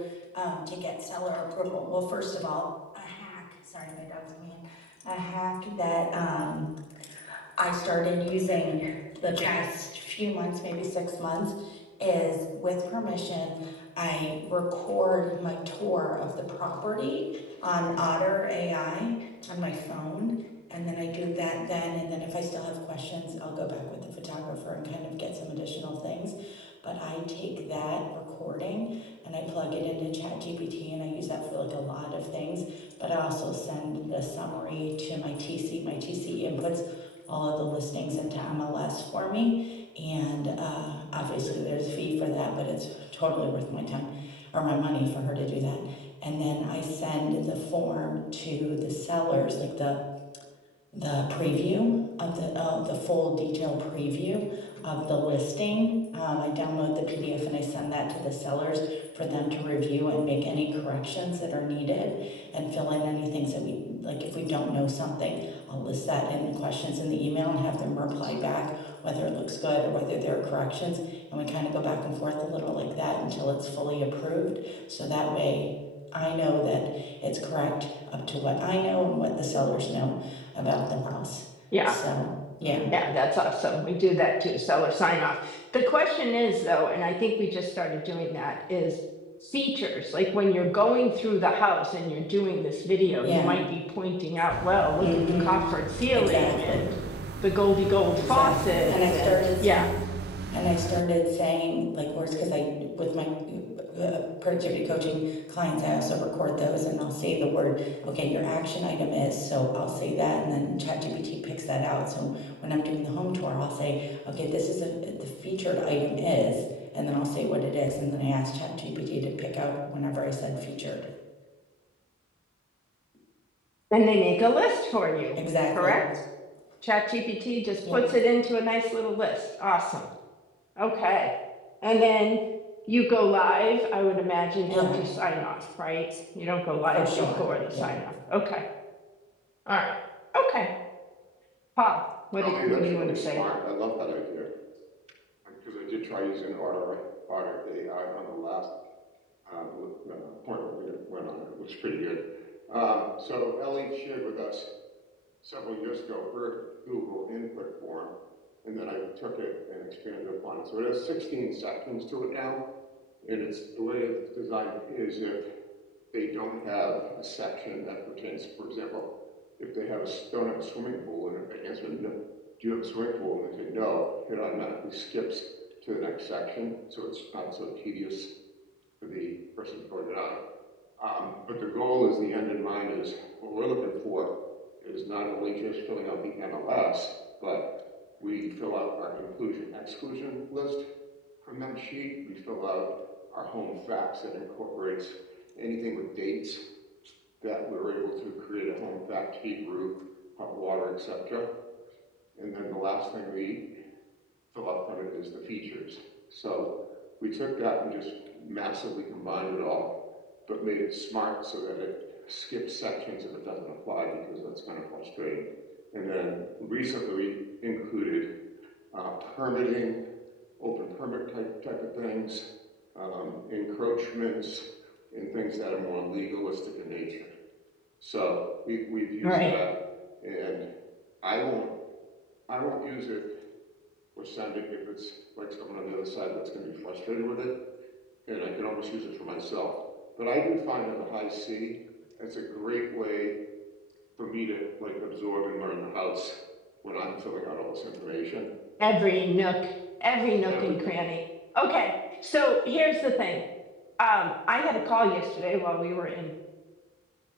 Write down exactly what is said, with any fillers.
um, to get seller approval? Well, first of all, a hack, sorry, my dog's mean, a hack that um, I started using the past few months, maybe six months, is with permission, I record my tour of the property on Otter A I on my phone, and then I do that then, and then if I still have questions, I'll go back with the photographer and kind of get some additional things. But I take that recording and I plug it into ChatGPT, and I use that for like a lot of things, but I also send the summary to my T C. My T C inputs all of the listings into M L S for me, and uh, obviously there's a fee for that, but it's totally worth my time or my money for her to do that. And then I send the form to the sellers, like the the preview of the uh, the full detailed preview of the listing. Um, I download the P D F and I send that to the sellers for them to review and make any corrections that are needed and fill in any things that we, like if we don't know something, I'll list that in the questions in the email and have them reply back whether it looks good or whether there are corrections. And we kind of go back and forth a little like that until it's fully approved. So that way I know that it's correct up to what I know and what the sellers know about the house. Yeah. So, yeah. Yeah, that's awesome. We do that too, seller sign off. The question is though, and I think we just started doing that, is features. Like when you're going through the house and you're doing this video, yeah. you might be pointing out, well, look mm-hmm. at the copper ceiling exactly. and the Goldie Gold exactly. faucet. And I started, and, yeah. And I started saying, like, words, because I, with my uh, productivity coaching clients, I also record those and I'll say the word, okay, your action item is, so I'll say that, and then ChatGPT picks that out. So when I'm doing the home tour, I'll say, okay, this is a, the featured item is, and then I'll say what it is, and then I ask ChatGPT to pick out whenever I said featured. And they make a list for you. Exactly. Correct? ChatGPT just puts yeah. it into a nice little list. Awesome. Okay. And then you go live, I would imagine, yeah. after sign off, right? You don't go live sure. before the yeah. sign off. Okay. All right. Okay. Paul, what, oh, do, what do you want to say? Smart. I love that idea. Because I did try using Otter A I on the last uh, appointment we went on. It looks pretty good. Um, so Ellie shared with us several years ago her Google input form, and then I took it and expanded upon it. So it has sixteen sections to it now, and it's the way it's designed is if they don't have a section that pertains, for example, if they have a, don't have a swimming pool, and if they answer, no, do you have a swimming pool? And they say no, it automatically skips to the next section, so it's not so tedious for the person who filled it out. Um, but the goal is, the end in mind is, what we're looking for is not only just filling out the M L S, but we fill out our inclusion exclusion list from that sheet. We fill out our home facts that incorporates anything with dates that we're able to create a home fact, heat, roof, hot water, et cetera. And then the last thing we fill out from it is the features. So we took that and just massively combined it all, but made it smart so that it skips sections if it doesn't apply, because that's kind of frustrating. And then recently we included uh, permitting, open permit type, type of things, um, encroachments, and things that are more legalistic in nature. So we, we've used right. that, and I won't, I won't use it or send it if it's like someone on the other side that's going to be frustrated with it, and I can almost use it for myself. But I do find in the high C, it's a great way for me to like absorb and learn the house when I'm filling out all this information. Every nook, every nook every and cranny. Okay, so here's the thing. Um, I had a call yesterday while we were in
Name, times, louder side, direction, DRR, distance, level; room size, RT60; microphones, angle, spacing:
voice 1, 0.0-2.7 2.9-3.4 3.7-20.4 20.7-50.0 50.9-75.7 76.1-81.4 81.9-82.3 82.6-82.9 93.2-93.6 95.0-95.6 96.0-96.9 98.1-99.9 100.5-121.1 125.4-126.0 127.8-128.0 134.7-135.1 136.1-136.2 136.7-138.0, left 1 dB, 30° left, 0 dB, 4.1 m, -30 dB
voice 2, 82.8-89.0 89.4-96.8 97.4-99.9 123.9-125.4 125.7-126.0 126.8-130.1 130.8-131.3 131.8-132.4 132.9-138.6 139.7-139.9 140.3-140.7 141.8-142.0 142.3-143.4 229.2-229.5 248.8-249.7 250.0-251.2 251.5-251.9 252.2-253.4 254.0-256.3, left 1 dB, 10° left, 0 dB, 1.3 m, -26 dB
sound 1, 94.5-101.0, right 4 dB, 50° right, 0.5 m, -35 dB
voice 3, 142.4-144.5 145.4-147.0 147.3-148.7 149.5-154.7 155.4-158.1 158.6-162.6 163.2-165.6 166.1-169.0 169.6-172.1 172.6-175.4 175.8-178.3 179.0-180.4 181.0-184.3 184.8-187.1 187.4-187.6 188.2-190.9 191.4-192.9 193.3-196.6 197.0-197.1 197.4-199.9 200.4-201.5 202.4-203.9 204.5-206.0 206.3-206.7 207.2-209.9 210.5-211.9 212.2-215.4 215.9-218.3 218.9-220.1 220.6-222.5 222.9-227.4 228.0-229.7 230.2-230.8 231.2-231.7 232.5-233.4 234.2-237.5 238.3-239.7 240.2-241.8 242.2-243.3 244.2-246.4 246.8-248.5 250.5-250.9, right 1 dB, 30° right, -3 dB, 3.5 m, -33 dB
25.5 x 11.5 x 2.8 m, 1.3 s
head